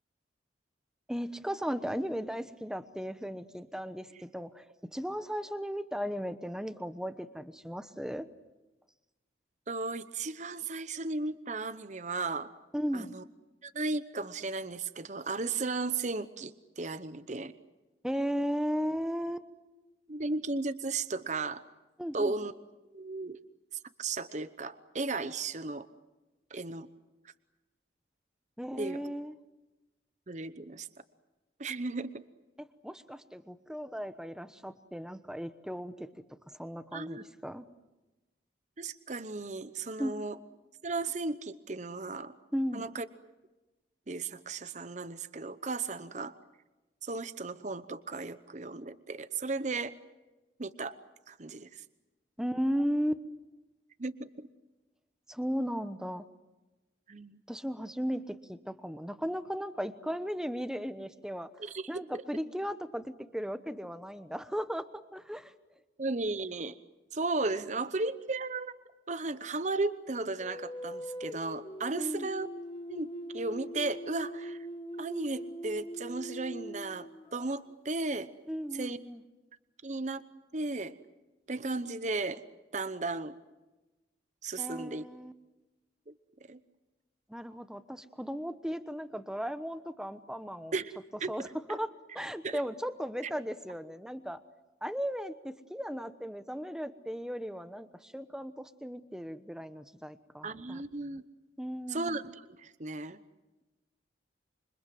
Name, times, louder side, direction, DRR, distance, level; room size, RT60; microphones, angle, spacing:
voice 1, 1.1-8.3 12.7-13.1 18.0-19.4 22.0-22.3 28.6-29.3 32.6-36.1 36.5-37.6 40.0-40.2 42.5-42.8 52.4-53.2 55.3-56.3 57.5-61.5 61.9-65.5 72.0-72.3 78.5-79.2 84.6-85.3 87.3-90.7 91.3-94.4 94.8-100.8 101.6-102.2, equal, 5° right, 11 dB, 1.0 m, -36 dB
voice 2, 9.7-12.5 12.9-13.2 13.6-17.5 20.1-21.6 22.1-22.5 22.9-23.4 24.0-25.9 26.5-26.9 28.7-29.0 30.3-30.9 31.6-32.2 36.9-37.3 38.8-40.4 40.8-42.3 42.7-43.0 44.1-46.3 47.0-49.9 50.6-51.0 51.3-51.8 54.0-54.5 57.1-57.4 61.6-62.2 66.0-66.8 67.1-68.7 69.1-72.5 72.9-74.6 75.0-78.3 78.7-79.0 79.8-80.2 80.5-81.0 81.5-82.4 82.7-83.4 84.4-85.1 86.1-86.2 86.5-86.6 90.7-91.8 92.4-92.6 100.4-101.2 101.9-103.2, right 3 dB, 40° right, 12 dB, 0.9 m, -35 dB
sound 1, 70.4-77.7, equal, 30° left, 1.3 m, -42 dB
27.0 x 24.5 x 7.8 m, 1.1 s
head